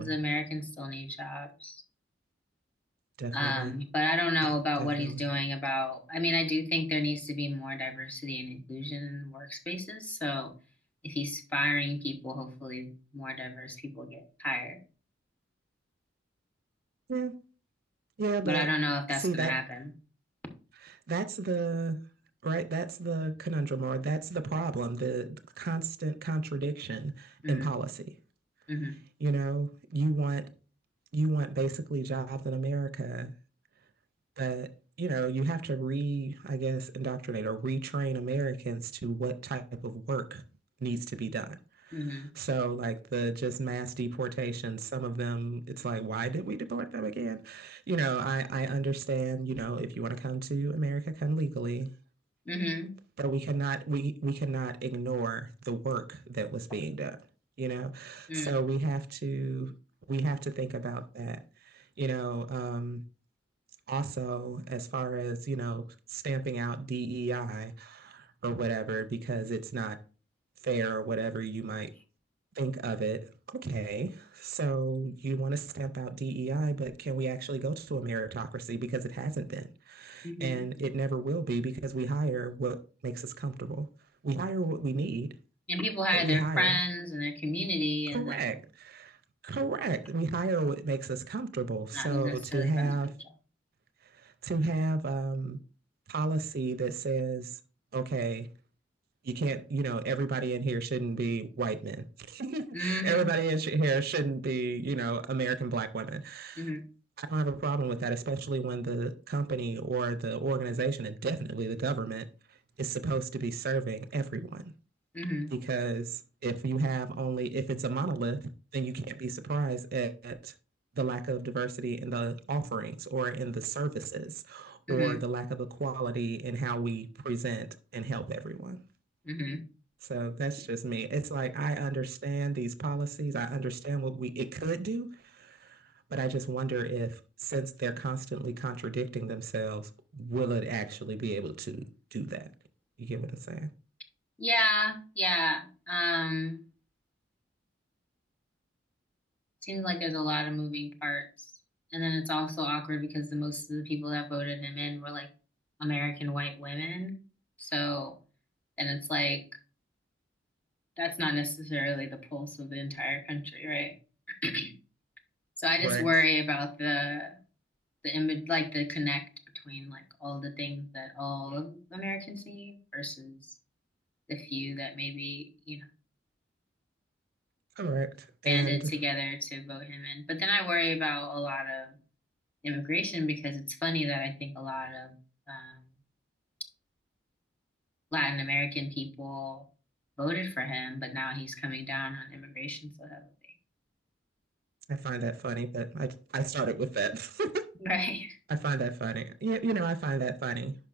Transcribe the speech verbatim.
Americans still need jobs. Um, but I don't know about what he's doing about, I mean, I do think there needs to be more diversity and inclusion in workspaces. So if he's firing people, hopefully more diverse people get hired. Yeah, yeah, but, but I don't know if that's going to happen. That's the, right, that's the conundrum, or that's the problem, the constant contradiction in mm-hmm. policy. Mm-hmm. You know, you want you want basically jobs in America, but, you know, you have to re, I guess, indoctrinate or retrain Americans to what type of work needs to be done. Mm-hmm. So like the just mass deportation, some of them, it's like, why did we deport them again? You know, I, I understand, you know, if you want to come to America, come legally. Mm-hmm. But we cannot we, we cannot ignore the work that was being done, you know? Mm-hmm. So we have to we have to think about that, you know. Um, also, as far as, you know, stamping out D E I or whatever because it's not fair or whatever you might think of it. Okay, so you want to stamp out D E I, but can we actually go to a meritocracy? Because it hasn't been. Mm-hmm. And it never will be, because we hire what makes us comfortable. We hire what we need. And people hire their hire. friends and their community. And Correct. Their... Correct. We hire what makes us comfortable. Not so to have to have um, policy that says, okay, you can't, you know, everybody in here shouldn't be white men. Mm-hmm. Everybody in here shouldn't be, you know, American Black women. Mm-hmm. I don't have a problem with that, especially when the company or the organization, and definitely the government, is supposed to be serving everyone. Mm-hmm. Because if you have only, if it's a monolith, then you can't be surprised at, at the lack of diversity in the offerings or in the services, mm-hmm. or the lack of equality in how we present and help everyone. Mm-hmm. So that's just me. It's like, I understand these policies. I understand what we it could do, but I just wonder if, since they're constantly contradicting themselves, will it actually be able to do that? You get what I'm saying? Yeah, yeah. Um, seems like there's a lot of moving parts. And then it's also awkward because the most of the people that voted him in were like American white women. So, and it's like, that's not necessarily the pulse of the entire country, right? So I just right. worry about the the image, like the connect between like all the things that all of Americans need versus the few that maybe, you know, correct banded and... together to vote him in. But then I worry about a lot of immigration, because it's funny that I think a lot of um, Latin American people voted for him, but now he's coming down on immigration so heavily. I find that funny, but I I started with that. Right. I find that funny. Yeah, you know, I find that funny.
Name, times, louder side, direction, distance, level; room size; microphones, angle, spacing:
voice 1, 0.0-1.8 3.3-10.5 11.0-12.9 13.1-14.8 18.4-19.9 27.4-27.7 28.7-29.0 41.9-42.3 52.5-52.9 58.3-58.5 80.2-80.6 85.7-88.4 91.9-92.9 102.7-103.3 106.6-106.8 115.1-115.5 124.9-125.2 129.2-129.6 144.4-146.6 149.6-151.3 151.9-155.3 155.8-157.1 157.6-158.1 158.8-159.4 161.0-163.9 164.3-164.7 165.6-167.4 168.0-169.2 169.7-173.4 174.3-175.8 178.5-182.0 182.6-185.1 185.5-185.8 188.1-189.6 190.2-193.3 197.8-198.4, left 1 dB, 10° left, 0.9 m, -32 dB
voice 2, 3.2-3.7 4.8-5.2 17.1-17.3 18.2-18.7 19.1-19.5 20.8-22.0 22.4-25.3 25.6-28.0 29.2-30.5 31.1-33.3 34.4-34.7 35.0-40.4 40.8-41.6 41.9-51.9 53.2-57.2 57.6-59.7 60.1-61.4 61.7-63.0 63.9-70.0 70.6-71.9 72.6-82.8 83.0-83.9 84.2-85.3 86.1-86.8 88.1-89.2 89.4-93.1 94.2-95.6 96.1-97.5 97.9-98.5 99.2-106.7 107.2-112.2 112.8-114.7 115.5-118.4 118.7-120.5 121.0-128.8 130.1-135.8 136.1-141.8 142.1-142.5 143.0-143.7 165.8-166.0 177.8-178.9 194.9-197.6 198.5-200.7, right 4 dB, 55° right, 0.5 m, -32 dB
10.5 x 5.5 x 2.5 m
head